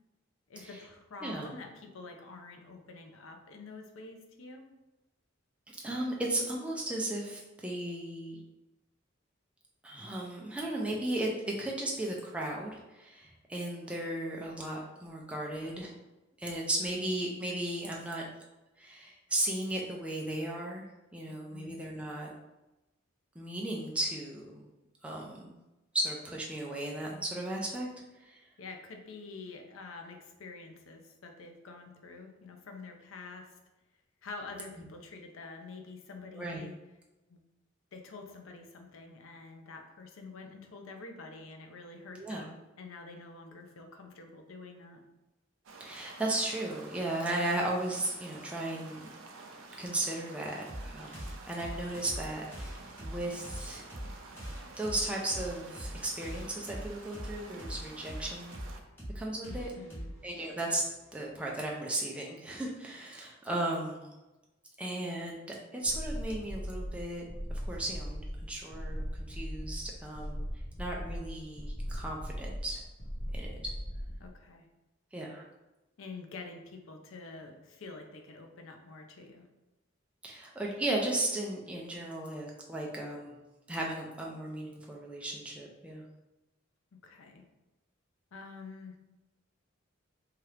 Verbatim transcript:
Is the Yeah. problem that people, like, aren't opening up in those ways to you? Um, it's almost as if they um, I don't know, maybe it it could just be the crowd, and they're a lot more guarded, and it's maybe maybe I'm not seeing it the way they are, you know, maybe they're not meaning to, um, sort of push me away in that sort of aspect. Yeah, it could be, um, experiences that they've gone through, you know, from their past, how other people treated them. Maybe Right. somebody they told somebody something and that person went and told everybody and it really hurt Yeah. them, and now they no longer feel comfortable doing that. That's true, yeah, and I always, you know, try and consider that, um, and I've noticed that with those types of experiences that people go through, there's rejection that comes with it, Mhm. and, you know, that's the part that I'm receiving. Um, and it sort of made me a little bit, of course, you know, unsure, confused, um, not really confident in it. Okay. Yeah. And getting people to feel like they could open up more to you. Or yeah, just in in general, like like, um, having a a more meaningful relationship, yeah. Okay. Um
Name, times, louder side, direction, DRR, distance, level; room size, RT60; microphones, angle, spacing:
voice 1, 0.5-4.6 21.3-21.8 28.6-33.6 34.2-36.8 37.3-37.4 37.9-45.0 59.4-60.1 74.2-74.7 76.0-79.4 87.0-87.4 88.3-89.0, left 3 dB, 80° left, 4 dB, 0.5 m, -47 dB
voice 2, 1.2-1.6 5.8-8.4 9.8-11.3 11.6-15.9 16.4-18.3 18.8-22.3 23.4-24.7 25.0-25.5 25.9-27.9 28.2-28.4 34.8-34.9 36.3-36.7 42.1-42.5 45.8-49.1 49.8-53.9 54.3-54.5 54.8-58.6 59.2-59.7 60.2-60.8 61.1-64.1 64.8-67.2 67.5-68.2 68.5-70.4 70.8-72.8 73.3-73.7 75.1-75.4 80.2-83.4 83.7-86.0, right 1 dB, 5° right, -2 dB, 0.4 m, -35 dB
sound 1, 45.7-58.8, right 3 dB, 70° right, 0.4 m, -50 dB
sound 2, 50.7-61.8, equal, 10° left, 0.8 m, -43 dB
sound 3, 65.8-74.3, equal, 55° left, 0.9 m, -39 dB
2.8 x 2.4 x 3.2 m, 1.0 s
head